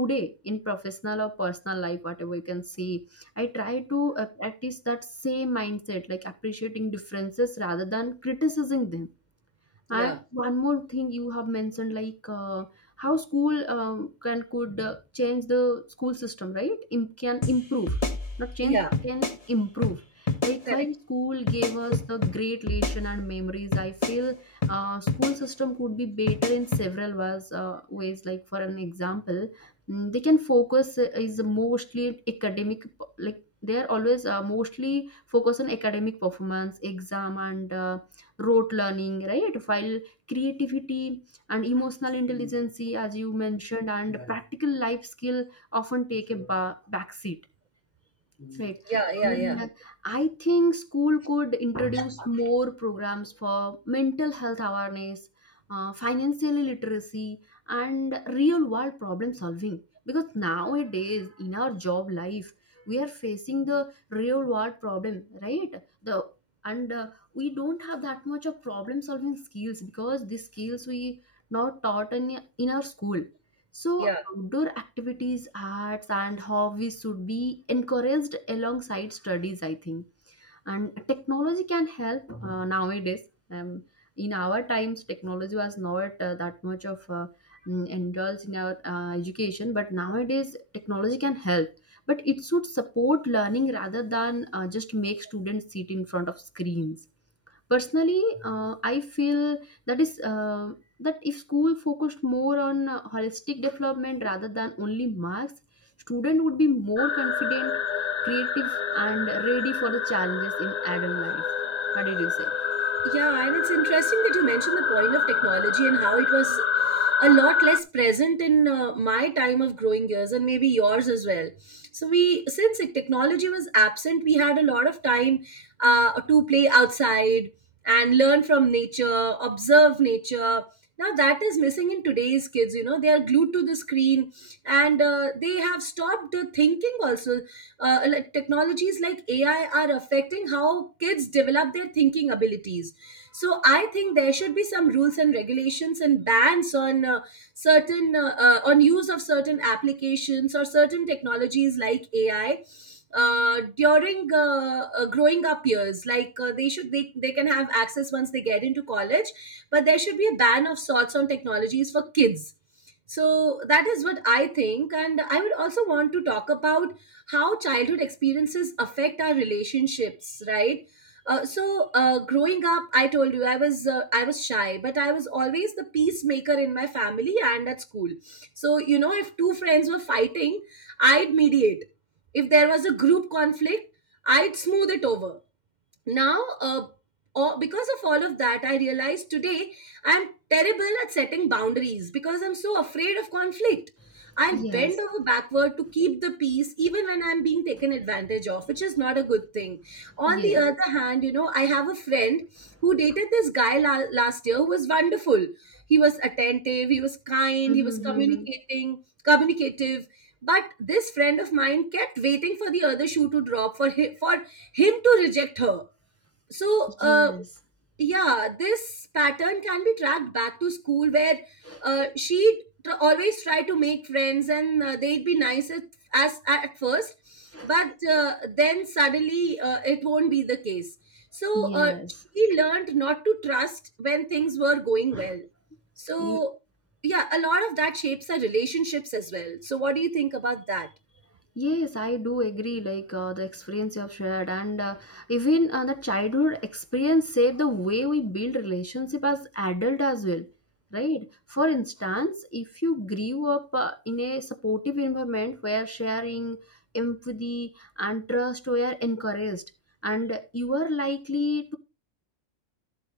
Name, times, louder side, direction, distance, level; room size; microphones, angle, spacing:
voice 1, 0.0-9.1 9.9-12.7 13.0-18.0 18.4-18.8 19.0-32.9 33.2-33.4 33.6-38.0 38.4-41.2 41.5-47.4 48.4-48.8 49.2-55.2 55.7-57.4 57.7-59.8 60.1-62.5 62.9-66.3 66.6-71.2 71.5-73.3 73.7-80.0 80.4-83.2 83.5-83.8 84.2-87.3 87.7-91.7 92.1-97.0 97.7-105.5 106.1-107.8 108.2-111.4 111.9-112.5 194.5-194.9 200.3-200.6 207.7-208.5 217.0-217.4 227.5-227.7 231.5-232.1 235.1-235.3 236.2-236.4 241.6-250.5 250.9-256.6 256.9-259.6 260.0-261.8, equal, 15° left, 0.8 m, -28 dB
sound 1, 17.4-17.6 17.9-18.6 18.9-19.4 19.8-20.0 20.3-20.6 21.5-22.4 22.7-23.4 23.7-24.2 24.6-24.8 25.1-25.4 26.3-26.9, left 3 dB, 30° left, 1.5 m, -27 dB
voice 2, 18.6-18.9 20.7-20.8 48.9-49.6 52.0-52.1 74.0-74.2 113.0-127.5 127.8-130.7 131.0-162.4 163.1-166.9 167.3-170.8 171.3-181.8 182.3-183.8 184.3-185.4 186.1-186.9 187.3-193.8 194.1-205.5 205.9-209.0 209.2-210.1 210.4-215.8 216.5-217.4 218.0-221.4 221.8-225.8 226.1-230.9 231.3-232.0 232.3-235.4 236.0-236.5 237.0-240.9, right 4 dB, 45° right, 0.7 m, -23 dB
sound 2, 107.0-117.8, left 7 dB, 45° left, 0.6 m, -26 dB
13.0 x 7.7 x 3.3 m
omnidirectional pair, 1.3 m